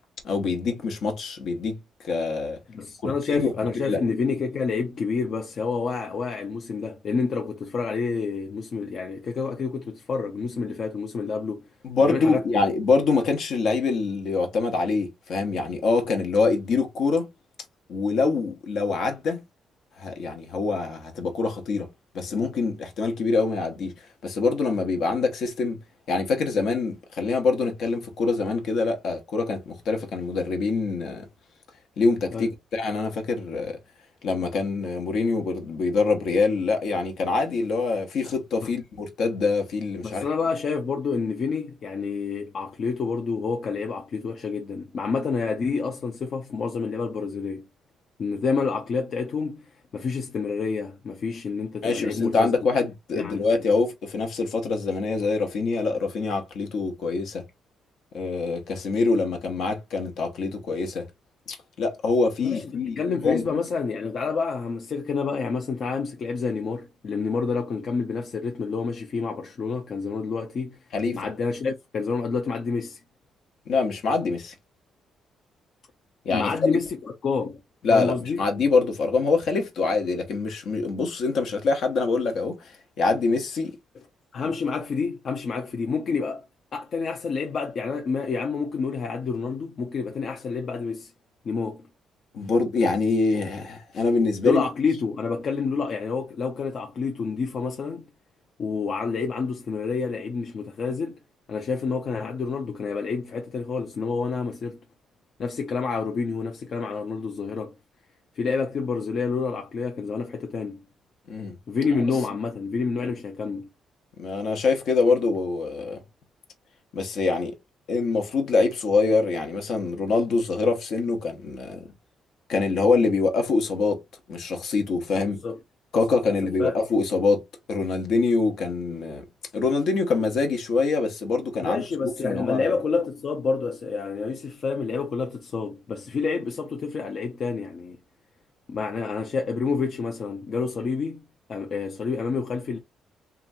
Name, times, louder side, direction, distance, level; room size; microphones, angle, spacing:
voice 1, 0.2-1.8 2.0-2.6 3.0-3.5 3.9-4.0 11.8-17.3 17.9-19.4 20.0-21.9 22.1-23.9 24.2-25.8 26.1-31.3 32.0-33.8 34.2-40.2 51.8-57.4 58.1-61.1 61.5-63.5 70.9-71.2 73.7-74.5 76.2-76.8 77.8-83.8 92.3-94.6 111.3-111.6 113.0-113.1 114.2-116.0 116.9-117.6 117.9-121.9 122.5-124.0 124.3-125.4 125.9-127.4 127.7-129.2 129.5-132.7, left 4 dB, 70° left, 0.9 m, -25 dB
voice 2, 2.7-11.7 12.0-12.4 32.3-32.5 40.0-47.6 48.2-52.6 53.1-53.5 62.4-62.7 63.0-70.8 71.1-73.0 76.3-77.6 77.9-78.4 84.3-86.4 86.7-91.1 91.4-91.8 94.4-98.0 98.6-101.2 101.5-104.8 105.4-107.7 108.4-110.8 111.7-113.7 125.3-125.6 125.9-126.0 126.3-126.8 131.6-138.0 138.7-141.2 141.5-142.8, left 5 dB, 55° left, 0.5 m, -28 dB
2.9 x 2.4 x 2.6 m
cardioid pair, 90°, 0 cm